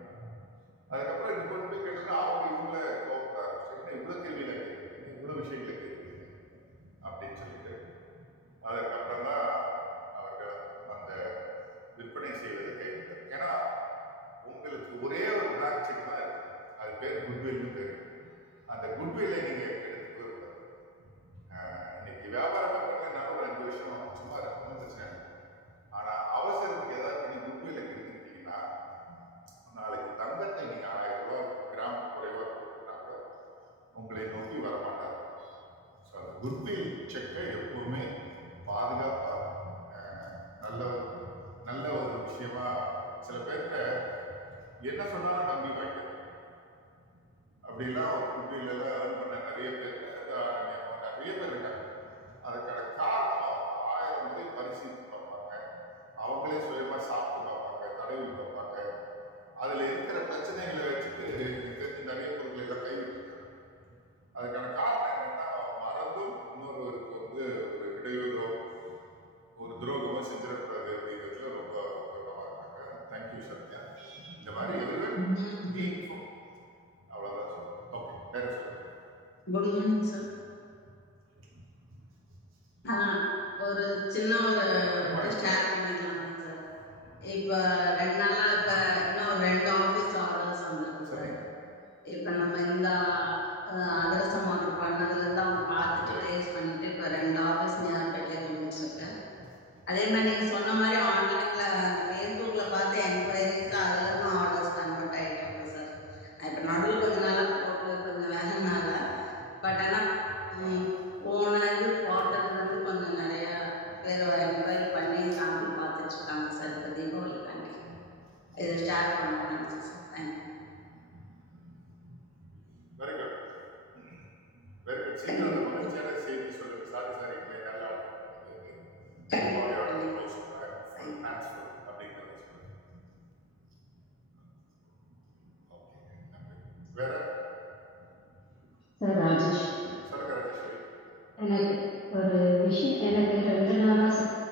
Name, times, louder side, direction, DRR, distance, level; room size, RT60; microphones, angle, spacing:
voice 1, 0.9-4.7 5.0-6.1 7.0-7.1 7.4-7.7 8.6-9.7 10.1-10.5 10.9-11.4 12.0-12.9 13.3-13.6 14.4-15.7 16.0-16.3 16.8-17.9 18.7-19.7 20.1-20.3 21.5-25.1 25.9-27.8 28.1-28.6 29.7-31.4 31.7-32.4 32.9-33.2 33.9-35.1 36.1-38.1 38.7-39.4 39.6-40.4 40.6-41.0 41.7-42.9 43.3-44.0 44.8-45.9 47.6-51.7 52.4-54.7 55.3-55.6 56.2-58.9 59.6-63.0 64.3-68.5 69.6-72.5 72.8-75.2 75.7-76.2 77.1-77.6 77.9-78.0 78.3-78.7 85.0-85.5 91.1-91.4 96.0-96.2 103.6-103.7 104.0-104.3 110.6-110.9 112.3-112.4 117.9-118.0 123.0-123.3 124.9-128.0 128.4-128.7 129.5-130.7 131.0-131.6 132.0-132.3 136.9-137.2 140.1-140.8, right 1 dB, 85° right, -3 dB, 0.9 m, -35 dB
voice 2, 75.2-75.9 79.5-80.2 82.8-83.3 83.6-86.6 87.2-91.3 92.0-93.4 93.6-99.1 99.9-105.9 106.4-109.2 109.6-110.1 110.5-110.8 111.2-113.7 114.0-117.8 118.5-119.8 120.1-120.3 125.3-125.6 129.3-129.6 129.9-130.1 130.9-131.1, left 1 dB, 55° left, -5 dB, 1.3 m, -29 dB
voice 3, 139.0-139.6 141.4-141.8 142.1-144.2, equal, 25° left, -8 dB, 0.9 m, -25 dB
8.4 x 3.1 x 6.0 m, 2.5 s
head